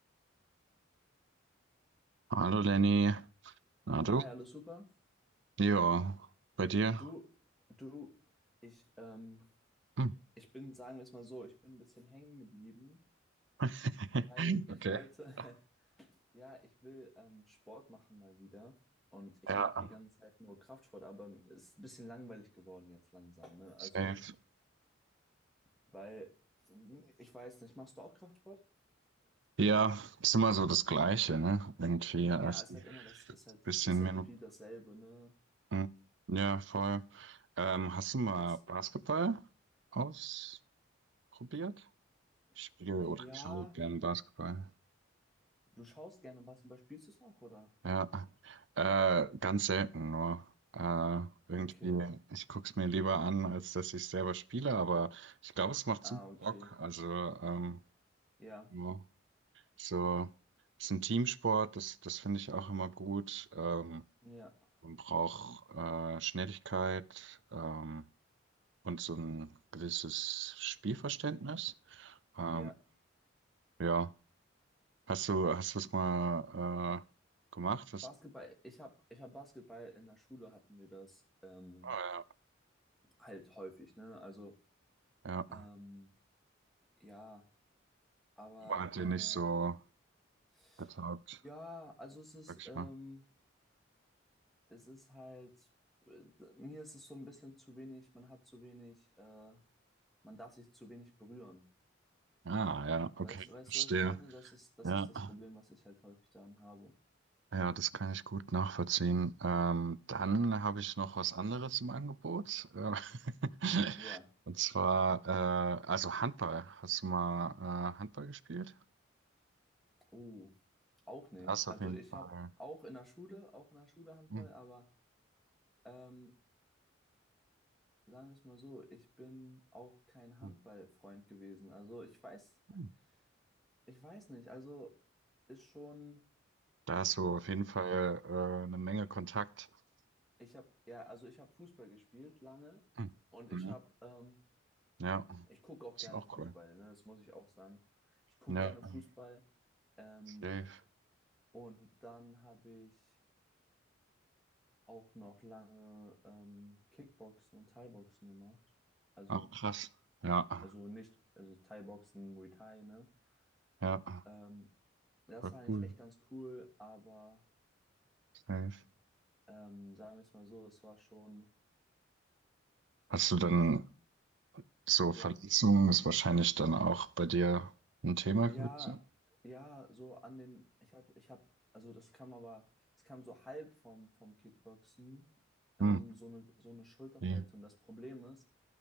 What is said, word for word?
Hallo Lenny, na du? Hi, alles super? Ja, bei dir? Du, du, ich, ähm, Hm. ich bin, sagen wir es mal so, ich bin ein bisschen hängen geblieben, weil ich Okay. wollte, ja, ich will ähm, Sport machen mal wieder und ich mache die Ja, ganze Zeit nur Kraftsport, aber es ist ein bisschen langweilig geworden jetzt langsam, ne? Also, safe. weil, ich weiß nicht, machst du auch Kraftsport? Ja, ist immer so das Gleiche, ne? Irgendwie, Ja, also ist halt immer das, ist halt, ist bisschen halt mehr. viel dasselbe, ne? Hm. Ja, voll. Ähm, hast du mal Das, Basketball ausprobiert? Ich spiele oder ich schaue ja, gerne Basketball. du schaust gerne Basketball, spielst du es auch, oder? Ja, äh, ganz selten nur. Äh, Okay. irgendwie, ich gucke es mir lieber an, als dass ich selber spiele, aber ich glaube, es macht super Ah, okay. Bock. Also, ähm, Ja. ja, so, es ist ein Teamsport, das, das finde ich auch immer gut. Ähm, Ja. man braucht äh, Schnelligkeit ähm, und so ein gewisses Spielverständnis. Ähm, Ja, ja, hast du, hast du es mal äh, gemacht? Hast, Basketball, ich habe ich hab Basketball in der Schule hatten wir das ähm, ah, halt häufig, ne? Also, ja, ja. ähm, ja, Aber hat dir nicht aber so getaugt, äh, ja, also es sag ist, ich mal. ähm, es ist halt, äh, mir ist es so ein bisschen zu wenig, man hat zu wenig, äh, man darf sich zu wenig berühren. Ah, ja, okay, Weißt, weißt du, was ich verstehe. meine? Das ist, das ist Ja, das Problem, was ich halt häufig daran habe. ja, das kann ich gut nachvollziehen. Ähm, dann habe ich noch was anderes im Angebot. Äh, Ja, Und zwar, äh, also Handball. Hast du mal äh, Handball gespielt? oh, auch nicht. Das auf Also jeden ich habe Fall. auch in der Schule, auch in der Schule Hm. Handball, aber ähm, sagen wir es mal so, ich bin auch kein Hm. Handballfreund gewesen. Also ich weiß, Hm. ich weiß nicht. Also ist schon, Da hast du auf jeden Fall äh, eine Menge Kontakt. ich habe, ja, also ich habe Fußball gespielt lange Hm. und ich Mhm. habe, ähm, Ja, ich gucke auch ist gerne auch cool. Fußball, ne? Das muss ich auch sagen. Ich gucke Ja, gerne Fußball. Ähm, safe. und dann habe ich auch noch lange ähm, Kickboxen und Thai-Boxen gemacht. Ach, Also, krass. Ja, also nicht, also Thai-Boxen, Muay Thai, ne? ja, Ähm, das voll war eigentlich cool. echt ganz cool, aber Safe. ähm, sagen wir es mal so, es war schon, Hast du dann so ja, Verletzungen, ist wahrscheinlich dann auch bei dir ein Thema gewesen? ja, ja, so an den, ich habe, ich habe, also das kam aber, es kam so halb vom, vom Kickboxen, Hm. ähm, so eine, so eine Okay. Schulterverletzung. Das Problem ist,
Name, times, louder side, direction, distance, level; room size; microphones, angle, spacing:
voice 1, 2.3-3.5 3.9-4.2 5.6-6.3 6.6-7.0 10.0-10.1 13.6-15.0 19.5-19.9 23.8-24.3 29.6-32.6 33.7-34.2 35.7-35.9 36.3-39.4 39.9-40.6 41.4-41.7 42.6-44.7 47.8-50.4 50.7-56.5 56.8-57.8 58.7-59.0 59.8-60.3 60.8-64.0 64.8-68.0 68.8-72.7 73.8-74.1 75.1-77.0 77.5-78.1 81.8-82.2 85.2-85.6 88.7-89.8 90.8-91.4 92.6-92.9 102.5-103.5 103.7-104.1 104.8-105.3 107.5-114.2 114.6-118.7 121.5-122.5 124.3-124.5 130.4-130.5 132.8-132.9 136.9-139.7 143.0-143.1 143.5-143.7 145.0-145.4 146.1-146.5 148.5-149.0 150.4-150.8 159.3-159.9 160.2-160.7 163.8-164.2 165.4-165.9 168.5-168.8 173.1-173.8 174.9-177.7 178.0-179.0 185.8-186.0 187.2-187.4, right 5 dB, 65° right, 0.6 m, -34 dB
voice 2, 4.1-4.9 7.0-7.3 7.8-8.2 8.6-9.5 10.4-13.0 14.3-14.6 14.9-15.6 16.0-18.8 19.1-24.1 25.9-26.3 26.6-28.6 32.4-35.3 38.4-38.6 43.0-43.8 45.7-47.7 51.5-52.0 56.0-56.7 58.4-58.7 64.2-64.7 72.5-72.8 78.0-81.9 83.2-84.5 85.5-86.1 87.0-87.5 88.4-89.5 90.5-91.0 91.4-93.3 94.7-95.7 96.0-99.6 100.2-101.6 103.2-106.9 114.0-114.2 120.1-120.5 121.1-122.3 122.6-124.9 125.8-126.3 128.1-132.5 133.9-134.9 135.5-136.2 140.4-142.8 143.3-144.4 145.5-147.8 148.4-149.4 150.0-150.5 151.5-153.0 154.9-158.6 159.2-159.5 160.6-161.1 161.4-163.1 164.2-164.7 165.3-167.4 169.5-171.5 175.1-175.3 178.5-178.9 179.4-181.4 181.7-182.7 183.0-185.3 185.8-188.4, equal, ahead, 2.6 m, -52 dB
16.0 x 5.8 x 3.5 m
head